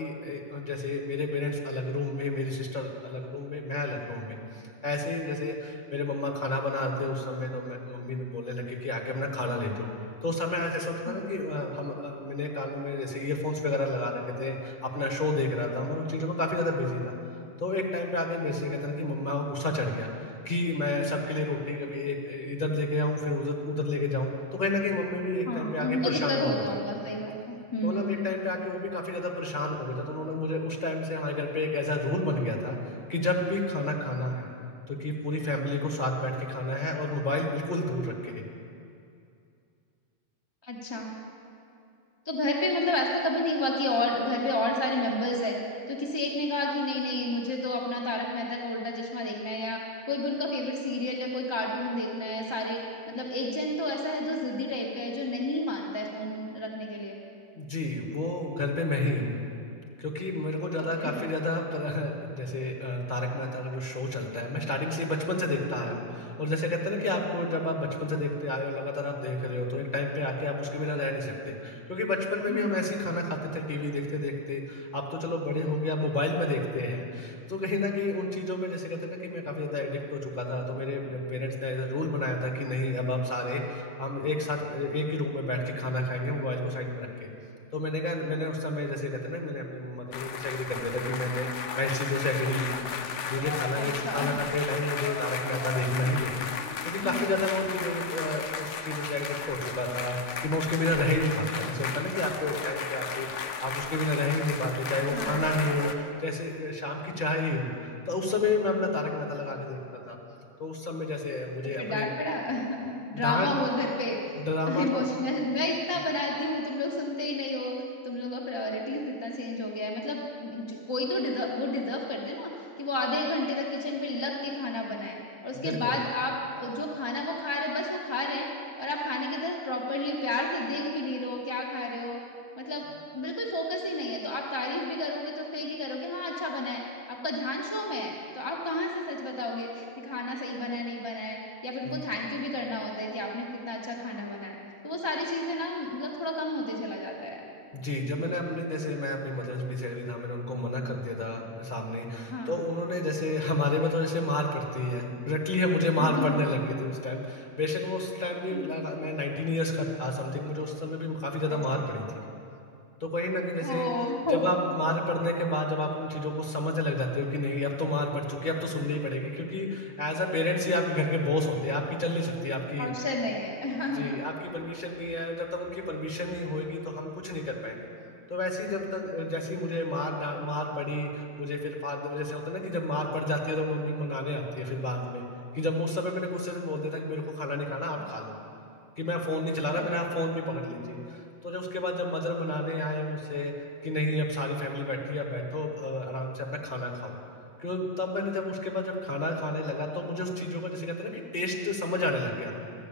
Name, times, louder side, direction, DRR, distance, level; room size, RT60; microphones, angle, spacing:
voice 1, 0.0-9.9 10.2-17.1 17.6-26.5 27.8-34.5 34.9-38.4 57.5-59.3 60.0-87.3 87.7-96.5 96.8-107.7 108.0-110.2 110.6-112.1 112.8-112.9 113.1-113.5 114.4-115.1 125.5-126.0 141.8-142.0 147.7-162.2 163.0-163.9 164.3-172.9 173.9-177.9 178.3-185.2 185.5-188.3 189.0-193.5 193.8-197.2 197.6-202.5, left 2 dB, 40° left, 1 dB, 1.5 m, -30 dB
voice 2, 25.5-28.3 40.6-41.1 42.3-45.5 45.9-49.8 50.1-52.8 53.1-57.2 60.9-61.2 72.5-72.8 93.7-94.4 97.0-97.4 105.1-105.7 111.8-114.2 114.7-117.7 118.0-125.2 125.4-128.5 128.8-132.2 132.6-132.9 133.1-136.8 137.1-144.6 144.8-147.4 152.3-152.5 156.0-156.4 158.5-158.7 161.5-161.6 163.6-164.5 172.8-174.2 189.7-189.8, left 1 dB, 25° left, -1 dB, 1.0 m, -31 dB
sound 1, 90.1-105.9, left 7 dB, 75° left, 1.0 m, -35 dB
13.0 x 8.0 x 6.9 m, 2.5 s
omnidirectional pair, 1.3 m